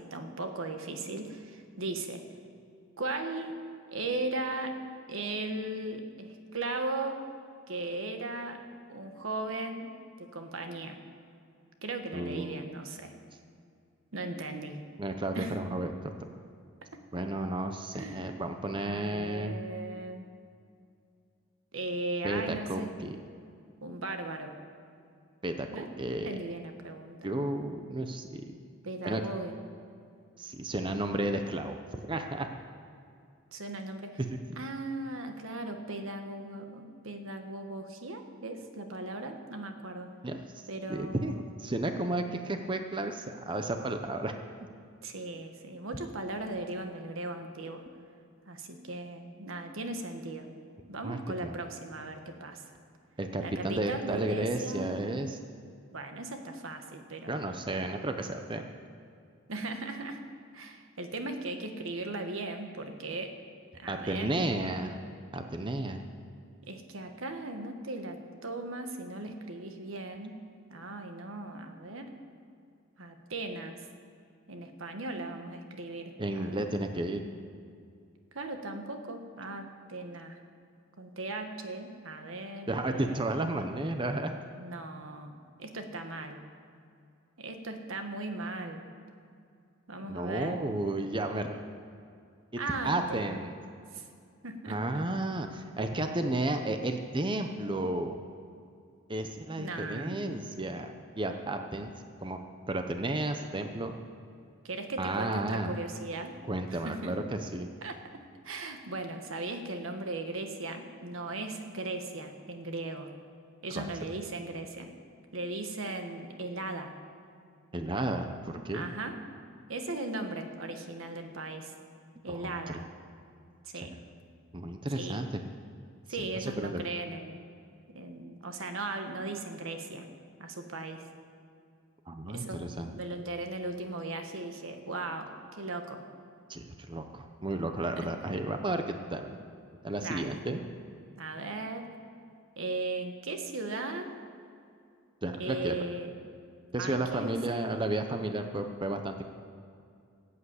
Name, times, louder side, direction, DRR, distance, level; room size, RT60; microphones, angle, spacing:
voice 1, 0.0-2.2 3.0-3.5 3.9-4.8 5.1-7.2 7.7-8.6 8.9-9.9 10.2-11.0 11.8-13.1 14.1-14.8 15.3-15.5 17.9-18.3 18.8-20.3 21.7-22.9 23.8-24.6 25.7-25.9 26.2-27.3 28.8-29.5 33.5-34.2 34.5-40.1 40.7-41.4 45.0-47.8 48.5-50.5 50.9-52.6 53.4-55.0 55.9-57.3 59.5-60.2 60.5-63.3 63.7-64.3 66.6-70.4 70.7-72.1 73.0-73.7 74.5-76.7 78.3-80.4 81.0-83.2 84.5-85.3 85.6-86.4 87.4-88.8 89.9-90.6 92.6-93.3 93.9-94.0 94.4-95.0 99.6-100.2 104.6-106.3 106.7-107.2 107.8-113.1 113.6-114.9 115.3-116.9 118.7-119.2 119.7-121.7 122.2-122.8 123.6-123.9 124.9-125.2 126.1-127.4 127.9-130.1 130.4-131.0 132.3-136.0 138.0-138.1 140.0-140.3 141.2-141.9 142.6-144.1 145.4-146.1 146.8-147.6, right 2 dB, 80° right, 6 dB, 1.4 m, -37 dB
voice 2, 12.1-12.7 15.0-16.1 17.1-19.6 22.2-23.2 25.4-26.4 27.2-28.6 29.0-29.2 30.4-31.8 32.1-32.5 34.2-34.4 40.2-40.6 40.9-41.3 41.6-44.3 51.0-51.6 53.2-55.4 57.3-58.6 63.9-65.0 65.3-66.0 76.2-77.2 82.7-84.3 90.1-91.6 92.8-93.5 94.7-98.2 99.1-101.9 102.2-102.4 102.7-103.9 105.0-105.7 106.5-107.7 113.7-113.9 117.7-118.9 122.3-122.8 123.7-123.9 124.5-125.4 126.4-126.8 132.1-132.9 136.5-139.4 139.8-140.6 145.2-145.7 146.7-149.3, right 1 dB, 25° right, 6 dB, 0.7 m, -33 dB
14.5 x 8.5 x 8.2 m, 2.4 s
head